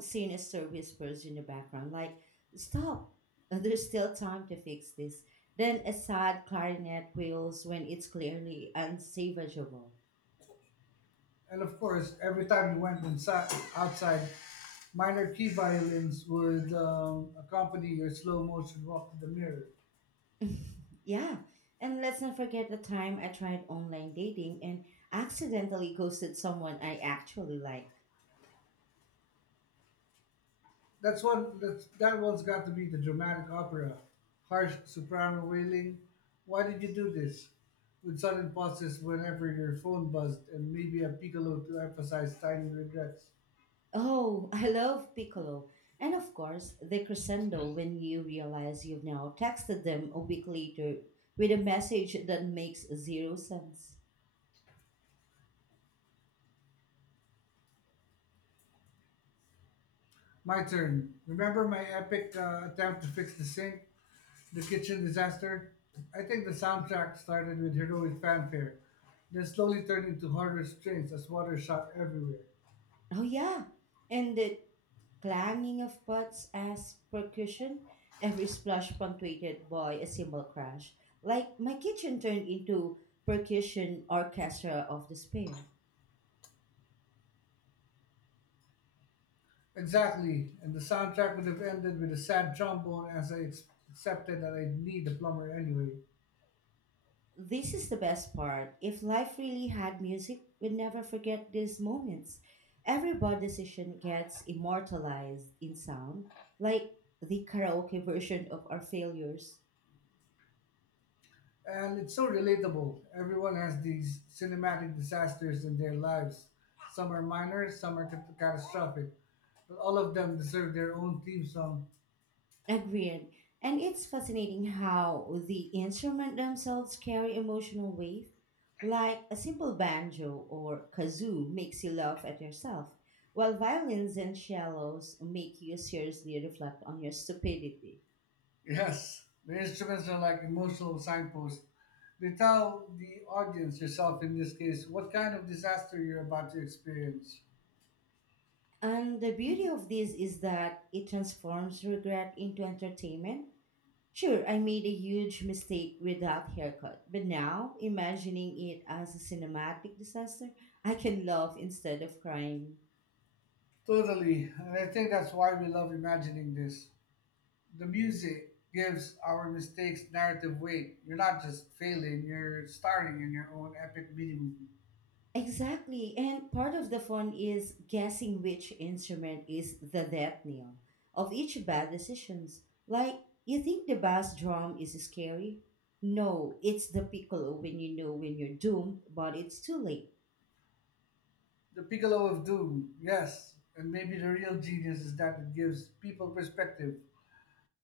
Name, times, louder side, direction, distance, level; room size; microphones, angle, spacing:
voice 1, 0.0-2.1 2.5-3.0 3.5-5.1 5.6-9.9 20.4-20.7 21.1-21.4 21.8-24.8 25.1-27.8 43.9-45.6 46.0-51.0 51.4-53.7 73.1-73.6 74.1-74.5 75.2-77.8 78.2-80.9 81.2-82.9 83.3-85.6 97.4-100.4 100.6-102.6 102.8-106.2 106.6-106.8 107.2-109.6 122.7-123.3 123.6-128.2 128.8-132.8 133.4-137.9 148.8-153.4 154.1-162.8 175.3-180.8 181.1-182.6 182.9-183.1 183.5-185.5 186.0-190.0, right 2 dB, 20° right, 0.4 m, -36 dB
voice 2, 11.5-19.7 28.4-28.5 31.0-34.0 34.5-36.0 36.5-37.5 38.0-43.1 47.5-47.7 60.4-63.8 64.2-65.7 65.9-68.8 69.3-72.4 78.1-78.2 85.5-85.6 89.8-93.6 94.0-96.0 104.0-104.2 106.3-106.4 111.6-116.4 116.8-119.1 119.7-121.8 128.8-128.9 138.7-141.6 142.0-147.4 149.5-149.6 163.9-166.9 167.7-174.7 191.7-197.0, left 8 dB, 55° left, 0.5 m, -34 dB
3.5 x 2.4 x 2.2 m
supercardioid pair, 50°, 46 cm